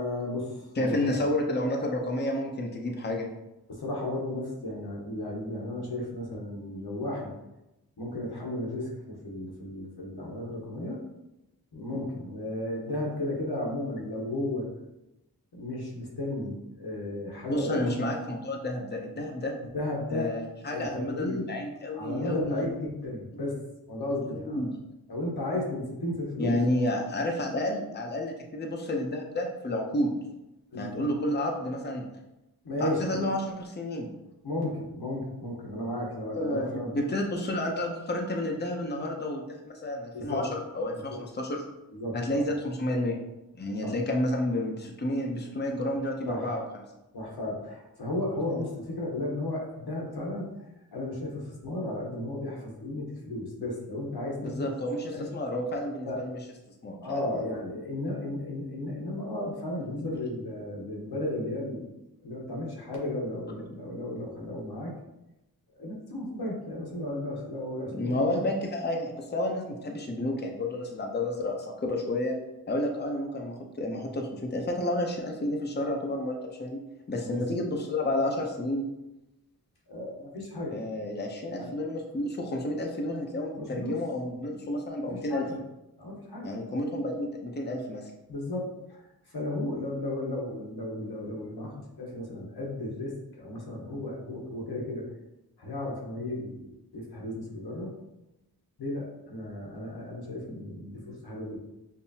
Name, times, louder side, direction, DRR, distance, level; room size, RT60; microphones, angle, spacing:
voice 1, 0.0-1.3 3.7-7.3 8.0-11.0 11.7-14.7 15.5-17.9 19.7-20.3 20.7-21.5 22.0-23.6 23.9-24.6 25.1-26.6 30.7-31.2 32.6-33.3 34.4-36.9 40.1-40.5 40.9-41.2 41.9-42.5 43.8-43.9 46.3-46.6 47.1-50.5 50.9-54.7 55.1-55.3 56.0-56.2 57.0-61.9 62.2-64.9 65.7-68.4 77.2-77.4 79.9-80.7 81.6-81.7 83.5-84.0 85.1-85.6 86.0-86.5 88.3-88.6 88.9-95.1 95.6-98.0 98.8-101.6, left 1 dB, 85° left, -2 dB, 1.0 m, -34 dB
voice 2, 0.8-3.3 17.5-19.5 20.1-22.6 24.3-24.8 26.4-30.2 30.7-32.1 32.8-34.1 36.4-41.6 42.1-43.2 43.6-46.6 48.5-48.6 54.4-56.4 56.8-57.2 59.9-60.0 67.9-72.3 72.7-76.8 77.1-78.8 80.7-85.4 86.4-88.1, left 1 dB, 25° left, 1 dB, 0.6 m, -30 dB
5.4 x 2.0 x 2.7 m, 0.94 s
cardioid pair, 40°, 38 cm